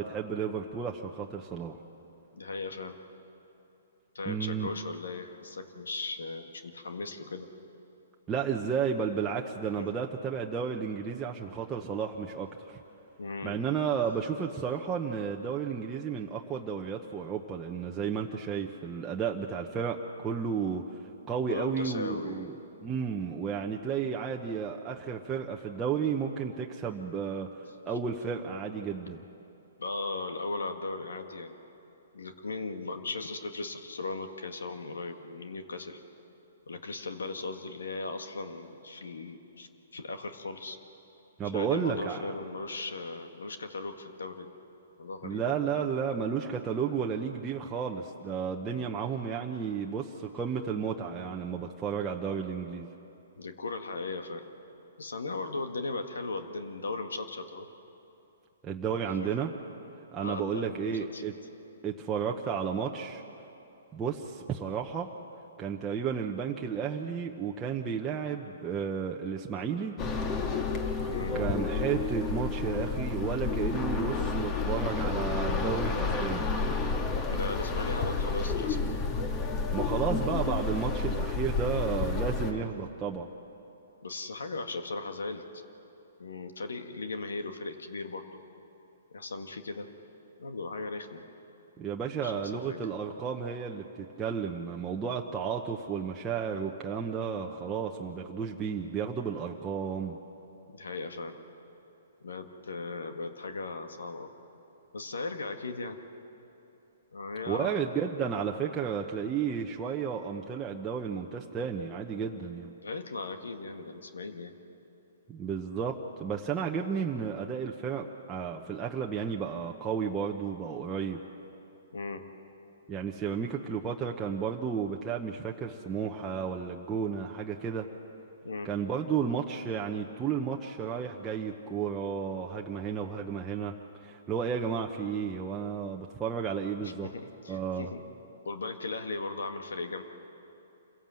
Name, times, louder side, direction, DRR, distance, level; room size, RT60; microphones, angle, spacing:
voice 1, 0.0-1.8 4.3-4.7 8.3-12.8 13.4-22.5 22.8-27.5 27.9-29.2 41.4-42.2 45.2-52.9 58.6-59.5 60.1-61.3 61.8-63.2 63.9-65.1 65.6-70.0 71.3-76.5 79.7-83.3 91.8-100.2 107.5-112.7 115.3-121.2 122.9-127.9 128.6-133.7 134.0-137.1 137.5-137.9, right 7 dB, 15° right, -1 dB, 1.0 m, -32 dB
voice 2, 2.3-3.0 4.1-7.5 9.8-9.9 13.2-13.6 21.5-22.5 29.8-31.6 32.1-36.0 36.7-40.8 41.5-44.5 45.0-45.6 48.6-48.9 53.4-54.4 55.0-57.7 60.2-61.2 71.1-71.5 77.3-78.8 82.4-82.6 84.0-85.6 86.2-88.4 89.1-89.9 90.4-91.2 92.2-92.8 100.7-101.4 102.2-104.3 104.9-106.0 107.1-107.8 112.8-114.5 121.9-122.3 128.4-128.7 136.8-138.0 138.4-140.0, left 3 dB, 90° left, 6 dB, 1.9 m, -37 dB
sound 1, 70.0-82.5, left 4 dB, 25° left, 1.7 m, -30 dB
27.0 x 17.0 x 7.7 m, 2.9 s
hypercardioid pair, 145°, 0 cm